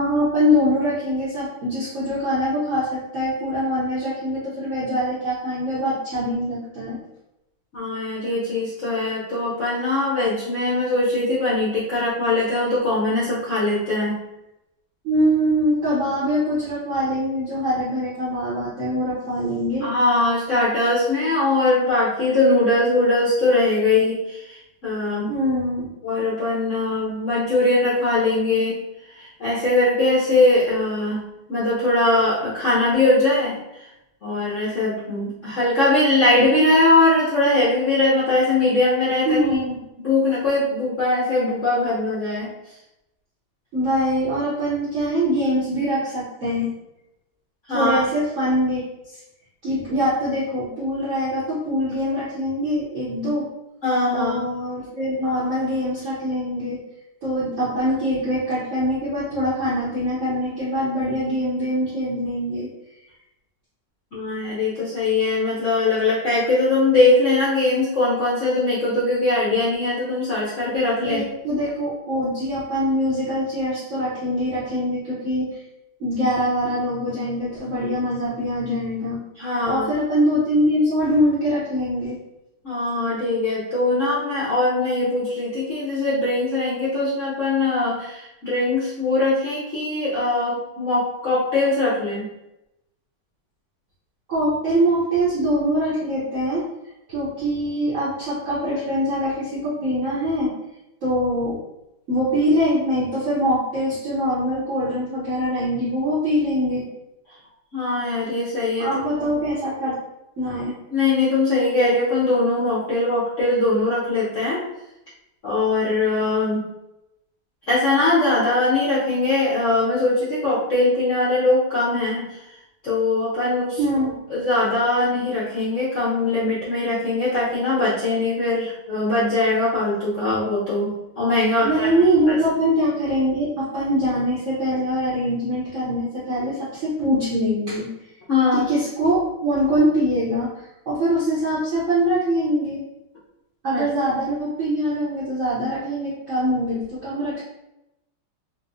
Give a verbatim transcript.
हम अपन दोनों रखेंगे, सब जिसको जो खाना है वो खा सकता है, पूरा नॉनवेज रखेंगे तो फिर वेज वाले क्या खाएंगे, वो अच्छा भी नहीं लगता है। हाँ यार ये चीज तो है, तो अपन ना वेज में मैं सोच रही थी पनीर टिक्का रखवा लेते हैं, वो तो कॉमन है सब खा लेते हैं। हम्म कबाब या कुछ रखवा लेंगे, जो हरे भरे कबाब आते हैं वो रखवा लेंगे। हाँ स्टार्टर्स में, और बाकी तो नूडल्स वूडल्स तो रहेगा ही। अ, हम्म और अपन मंचूरियन रखवा लेंगे। ऐसे करके ऐसे अ, मतलब थोड़ा खाना भी हो जाए, और ऐसे हल्का भी लाइट भी रहे और थोड़ा हैवी भी रहे, मतलब ऐसे मीडियम में रहे, ताकि हम्म भूख ना, कोई भूखा ऐसे भूखा भर ना जाए। वही, और अपन क्या है, गेम्स भी रख सकते हैं, थोड़े हाँ ऐसे फन गेम्स। कि या तो देखो पूल रहेगा तो पूल गेम रख लेंगे एक दो, हाँ हाँ और फिर नॉर्मल गेम्स रख लेंगे। तो अपन केक वेक कट करने के बाद, थोड़ा खाना पीना करने के बाद, बढ़िया गेम वेम खेल लेंगे। हाँ यार ये तो सही है, मतलब अलग अलग टाइप के तो तुम देख लेना गेम्स कौन कौन से, तो मेरे को तो क्योंकि आइडिया नहीं है, तो तुम सर्च करके रख एक लेना। तो देखो, ओजी अपन म्यूजिकल चेयर्स तो रखेंगे ही रखेंगे, क्योंकि ग्यारह बारह लोग हो जाएंगे तो बढ़िया मजा भी आ जाएगा। और हाँ फिर अपन दो तीन गेम्स और ढूंढ के रख लेंगे। हाँ ठीक है, तो ना मैं और मैं ये पूछ रही थी कि जैसे ड्रिंक्स रहेंगे तो उसमें अपन ड्रिंक्स वो रखें कि कॉकटेल्स रख लें। कॉकटेल मॉकटेल्स दोनों रख लेते हैं, क्योंकि अब सबका प्रेफरेंस है, अगर किसी को पीना है तो वो पी ले, नहीं तो फिर मॉकटेल्स जो नॉर्मल कोल्ड ड्रिंक वगैरह रहेंगी वो वो पी लेंगे। हाँ यार ये सही है, आप तो बताओ कैसा करना है। नहीं नहीं तुम सही कह रही हो, अपन दोनों मॉकटेल वॉकटेल दोनों रख लेते हैं। और ऐसा ना ज्यादा नहीं रखेंगे, अ, मैं सोच रही थी कॉकटेल पीने वाले लोग कम हैं, तो अपन उसको हम्म ज्यादा नहीं रखेंगे, कम लिमिट में ही रखेंगे, ताकि ना बचे नहीं फिर, अ, बच जाएगा फालतू का वो तो, और महंगा होता है नहीं नहीं, वो तो बस। अपन क्या करेंगे, अपन जाने से पहले और अरेंजमेंट करने से पहले सबसे पूछ लेंगे कि हाँ किसको कौन कौन पिएगा, और फिर उस हिसाब से अपन रख लेंगे। अगर ज्यादा लोग पीने वाले होंगे तो ज्यादा रख लेंगे, कम होंगे तो कम रख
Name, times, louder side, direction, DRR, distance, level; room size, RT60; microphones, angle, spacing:
voice 1, 0.0-7.0 15.0-19.9 25.3-25.9 39.2-39.8 43.7-46.7 47.7-49.2 49.6-53.5 54.1-56.8 57.2-62.7 71.0-75.6 76.0-79.2 79.7-82.2 94.3-96.6 97.1-100.5 101.0-101.6 102.1-106.9 108.8-110.0 110.4-110.8 123.8-124.2 131.6-137.9 138.5-140.5 140.9-142.8 143.6-147.4, equal, 70° right, -9 dB, 0.7 m, -23 dB
voice 2, 7.7-14.2 19.8-24.6 24.8-25.3 26.0-28.8 29.1-31.2 31.5-33.6 34.2-39.4 40.0-42.5 47.7-48.0 53.8-54.5 64.1-71.2 79.4-79.9 82.6-92.2 107.7-108.9 110.9-114.6 115.4-116.6 117.7-122.4 122.8-123.8 124.3-131.9 132.3-132.4 138.3-138.7 143.7-143.8, left 2 dB, 75° left, -8 dB, 0.7 m, -21 dB
3.4 x 2.9 x 2.6 m, 0.90 s
omnidirectional pair, 2.4 m